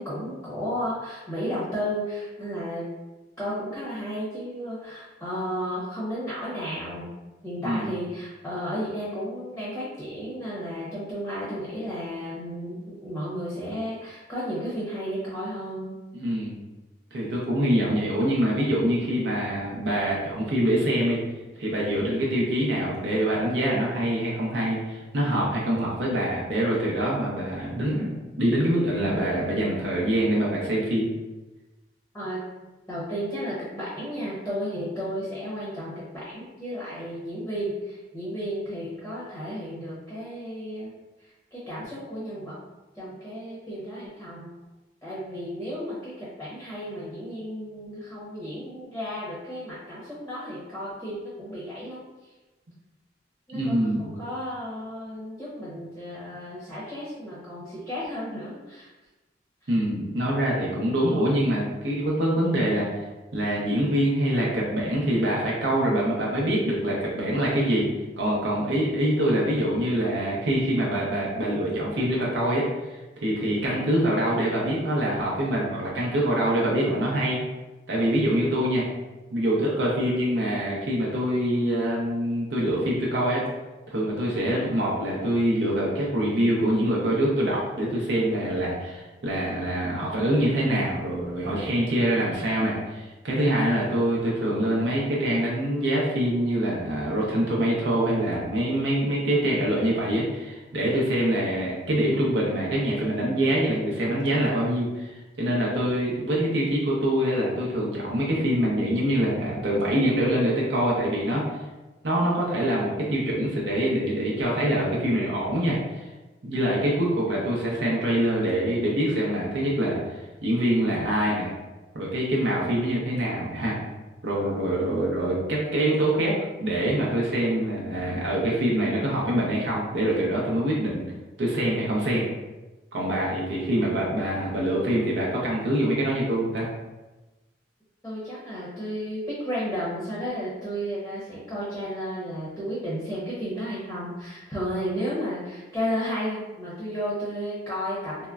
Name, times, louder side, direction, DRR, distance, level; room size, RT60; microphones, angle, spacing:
voice 1, 0.0-2.9 3.4-7.1 7.4-16.0 32.1-32.4 32.9-40.9 41.2-42.5 43.0-44.5 45.0-52.0 53.5-58.9 138.0-148.3, equal, 10° left, -8 dB, 0.7 m, -33 dB
voice 2, 16.1-16.6 17.1-21.2 21.6-31.1 53.5-54.1 59.7-62.9 63.3-67.9 68.2-77.4 77.9-78.8 79.3-83.4 83.9-111.4 112.0-116.1 116.4-121.5 121.9-123.8 124.2-126.3 126.6-131.0 131.4-132.2 132.9-136.7, right 1 dB, 75° right, -4 dB, 0.6 m, -25 dB
3.5 x 2.0 x 2.3 m, 1.1 s
head